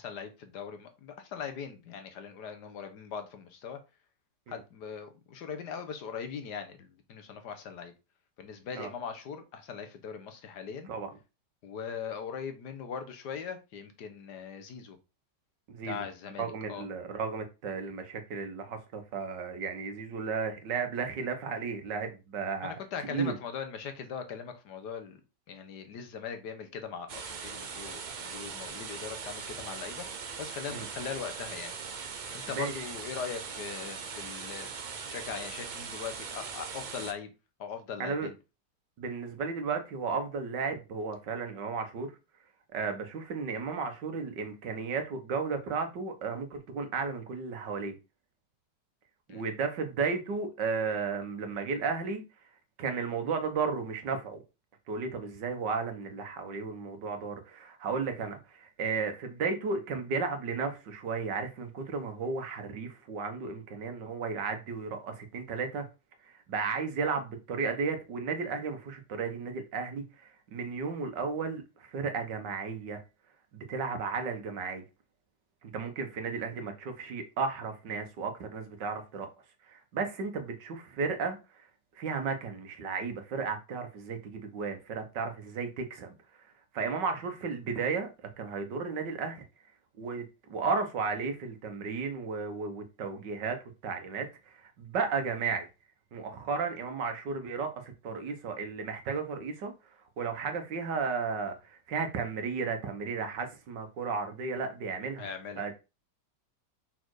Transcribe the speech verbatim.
احسن لعيب في الدوري، م- احسن لاعبين يعني، خلينا نقول انهم قريبين من بعض في المستوى. حد مم. ب- مش قريبين قوي بس قريبين يعني، الاثنين يصنفوا احسن لعيب. بالنسبه لي اه امام عاشور احسن لعيب في الدوري المصري حاليا. طبعا. وقريب منه برضه شويه يمكن آه، زيزو بتاع زيزو الزمالك. رغم اه ال... رغم الت- المشاكل اللي حاصله، ف يعني زيزو لا لاعب لا خلاف عليه، لاعب انا آه، كنت هكلمك في تقيل. موضوع المشاكل ده، واكلمك في موضوع ال... يعني ليه الزمالك بيعمل كده مع ليه ليه الم- ليه الاداره بتعمل كده مع اللعيبه. بس خليها مم. خليها لوقتها يعني. انت ماشي. برضو ايه رايك في في ال- بتشجع يعني، شايف مين دلوقتي أ- أ- افضل لعيب او افضل انا ب... لاعبين؟ بالنسبه لي دلوقتي هو افضل لاعب هو فعلا امام عاشور. أه بشوف ان امام عاشور الامكانيات والجوده بتاعته أه ممكن تكون اعلى من كل اللي حواليه. مم. وده في بدايته أه لما جه الاهلي كان الموضوع ده ضره مش نفعه. تقول لي طب ازاي هو اعلى من اللي حواليه والموضوع ضار؟ هقول لك انا. أه في بدايته كان بيلعب لنفسه شويه، عارف، من كتر ما هو حريف وعنده امكانيه ان هو يعدي ويرقص اتنين تلاته، بقى عايز يلعب بالطريقه ديت. والنادي الاهلي ما فيهوش الطريقه دي. النادي الاهلي من يومه الاول فرقه جماعيه، بتلعب على الجماعيه. انت ممكن في النادي الاهلي ما تشوفش احرف ناس واكتر ناس بتعرف ترقص، بس انت بتشوف فرقه فيها مكن مش لعيبه، فرقه بتعرف ازاي تجيب اجوان، فرقه بتعرف ازاي تكسب. فامام عاشور في البدايه كان هيضر النادي الاهلي، و- وقرصوا عليه في التمرين و- و- والتوجيهات والتعليمات. بقى جماعي. مؤخرا امام عاشور بيرقص الترقيصه اللي محتاجه ترقيصه، ولو حاجه فيها فيها تمريره تمريره حاسمه كره عرضيه لا بيعملها. ف... هيعملها.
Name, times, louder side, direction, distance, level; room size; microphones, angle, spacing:
voice 1, 0.0-3.8 4.5-7.9 8.4-10.9 11.6-15.0 15.8-16.8 22.6-25.2 25.5-30.1 30.4-31.7 32.3-34.7 35.1-37.3 37.6-38.3 49.3-49.4 105.2-105.6, left 7 dB, 70° left, 1.6 m, -40 dB
voice 2, 15.7-16.0 16.4-22.8 23.1-23.4 30.7-30.9 32.5-32.9 38.0-38.3 39.0-42.1 42.7-48.0 49.3-52.2 52.8-54.4 54.9-65.9 66.2-73.0 73.5-74.8 75.6-79.3 79.6-81.7 82.0-86.1 86.7-88.1 88.4-89.4 90.0-90.2 90.5-93.6 93.8-95.7 96.1-99.7 100.2-105.3 105.6-105.7, right 5 dB, 85° right, 1.9 m, -34 dB
sound 1, 27.1-37.1, right 5 dB, 65° right, 0.4 m, -40 dB
5.3 x 4.4 x 4.7 m
omnidirectional pair, 1.9 m